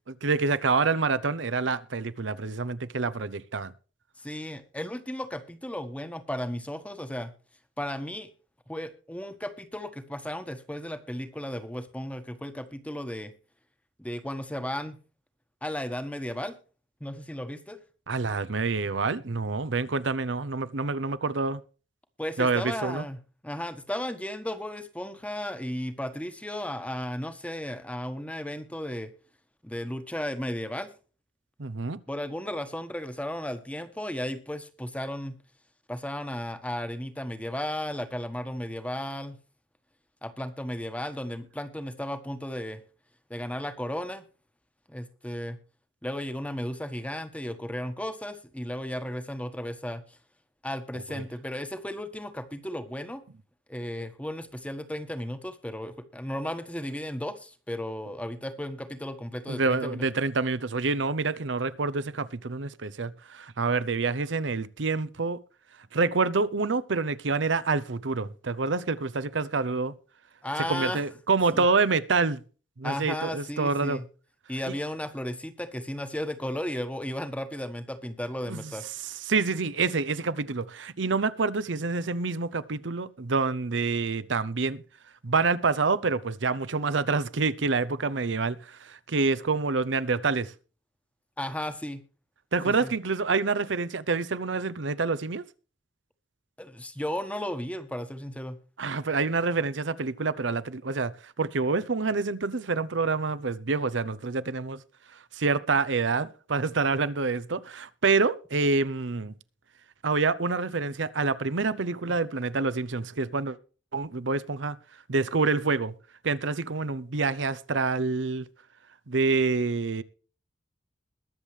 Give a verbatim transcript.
De que se acabara el maratón era la película precisamente que la proyectaban. Sí, el último capítulo, bueno, para mis ojos, o sea, para mí fue un capítulo que pasaron después de la película de Bob Esponja, que fue el capítulo de, de cuando se van a la edad medieval. No sé si lo viste. ¿A la edad medieval? No, ven, cuéntame, no, no me, no me, no me acuerdo Pues de haber visto uno. estaba, ajá, estaban yendo Bob Esponja y Patricio a, a, no sé, a un evento de, de lucha medieval. Ujú. Por alguna razón regresaron al tiempo y ahí pues pasaron, pasaron a, a Arenita Medieval, a Calamardo Medieval, a Plankton Medieval, donde Plankton estaba a punto de, de ganar la corona. Este, luego llegó una medusa gigante y ocurrieron cosas y luego ya regresando otra vez a, al Bueno. presente. Pero ese fue el último capítulo bueno. Eh, fue un especial de treinta minutos, pero fue- normalmente se divide en dos, pero ahorita fue un capítulo completo de treinta De, de minutos. treinta minutos. Oye, no, mira que no recuerdo ese capítulo en especial. A ver, de viajes en el tiempo. Recuerdo uno, pero en el que iban era al futuro. ¿Te acuerdas que el crustáceo cascarudo se Ah, convierte como todo de metal? No sé, to- ajá, es sí, todo sí. raro. Y había Y una florecita que sí nació de color y luego iban rápidamente a pintarlo de metal. sí, sí, sí, ese, ese capítulo. Y no me acuerdo si ese es ese mismo capítulo donde también van al pasado, pero pues ya mucho más atrás que, que la época medieval, que es como los neandertales. Ajá, sí. ¿Te Sí, acuerdas que sí. incluso hay una referencia? ¿Te has visto alguna vez el planeta de los simios? Eh, Yo no lo vi, para ser sincero. Ah, pero hay una referencia a esa película, pero a la tri- o sea, porque Bob Esponja en ese entonces era un programa pues viejo, o sea, nosotros ya tenemos cierta edad para estar hablando de esto, pero em, había una referencia a la primera película del planeta de los Simpsons, que es cuando Bob Esponja descubre el fuego, que entra así como en un viaje astral de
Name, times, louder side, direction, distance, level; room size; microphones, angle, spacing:
voice 1, 0.1-3.7 18.1-21.6 22.4-23.0 31.6-32.0 50.9-51.2 59.5-65.4 65.9-69.9 70.7-72.4 72.8-74.0 74.7-74.8 78.5-78.7 79.0-84.8 85.2-90.5 92.5-95.4 98.8-104.8 105.3-109.3 110.0-113.6 113.9-114.8 115.1-115.9 116.2-118.4 119.1-120.0, right 4 dB, 75° right, 0.8 m, -27 dB
voice 2, 4.2-7.3 7.8-8.3 8.7-13.3 14.0-15.0 15.6-16.5 17.0-17.8 22.2-23.2 23.4-29.1 29.6-30.9 32.1-35.3 35.9-39.4 40.2-42.8 43.3-44.2 44.9-45.6 46.0-50.0 50.6-53.2 53.7-60.1 70.4-71.0 71.5-71.6 72.8-74.0 74.5-78.9 91.4-92.0 92.6-92.9 96.6-98.6 112.1-112.2, left 1 dB, 5° left, 1.3 m, -34 dB
21.5 x 7.4 x 3.3 m
head